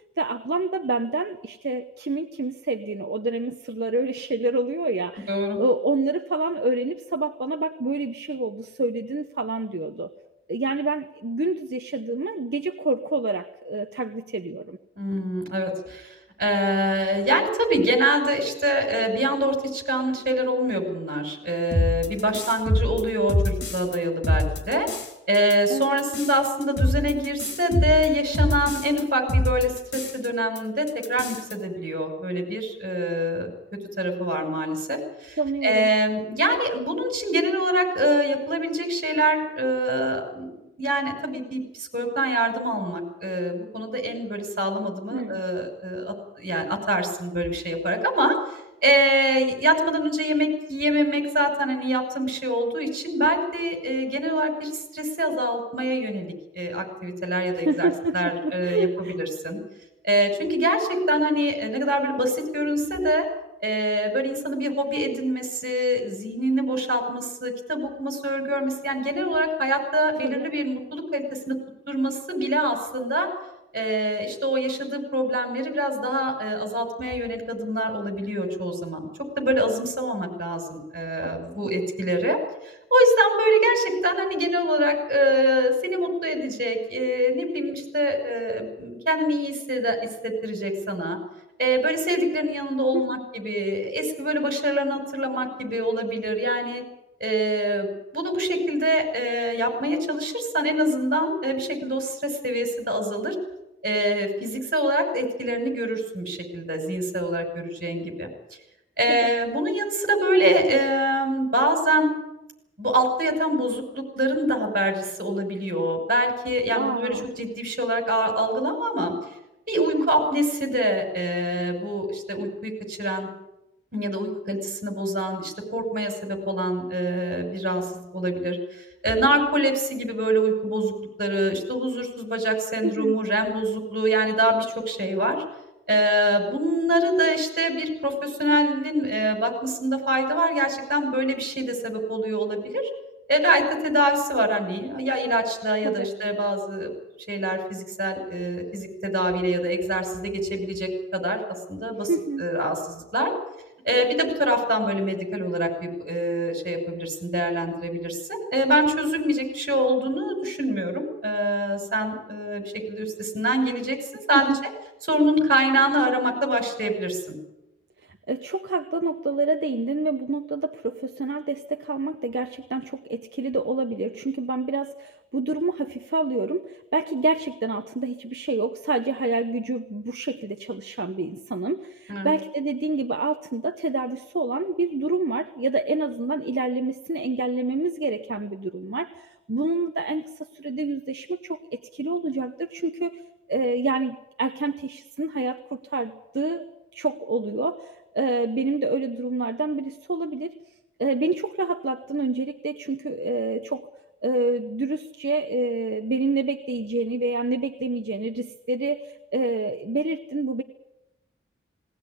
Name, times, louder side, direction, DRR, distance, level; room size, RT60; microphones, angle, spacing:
voice 1, 0.2-10.1 10.5-14.8 25.7-26.0 35.4-35.9 45.1-45.5 57.5-59.2 70.2-70.5 81.2-81.3 81.6-81.7 92.9-93.2 109.1-109.3 116.7-117.2 119.8-120.1 132.8-133.2 145.8-146.1 152.1-152.5 164.3-164.6 168.3-190.2 190.5-193.2 193.5-196.6 196.9-200.5 201.0-203.9 204.2-210.6, right 3 dB, 70° right, 8 dB, 0.9 m, -27 dB
voice 2, 5.3-5.6 15.0-24.9 25.3-33.5 34.0-48.4 48.8-59.6 60.0-63.3 63.6-71.6 71.9-73.3 73.7-79.1 79.4-90.0 90.2-91.2 91.6-96.8 97.2-103.3 103.8-108.3 109.0-112.1 112.8-119.1 119.7-123.3 123.9-128.6 129.0-130.9 131.2-135.4 135.9-142.9 143.3-146.9 147.3-151.4 151.7-152.1 152.4-153.3 153.8-164.6 165.1-167.3 182.1-182.3, right 1 dB, 50° right, 4 dB, 6.2 m, -24 dB
sound 1, 21.7-24.0 24.2-25.1 25.3-29.0 29.3-30.3 30.6-30.7 30.9-31.5, left 1 dB, 70° left, 4.4 m, -25 dB
19.5 x 18.5 x 9.8 m, 0.92 s
head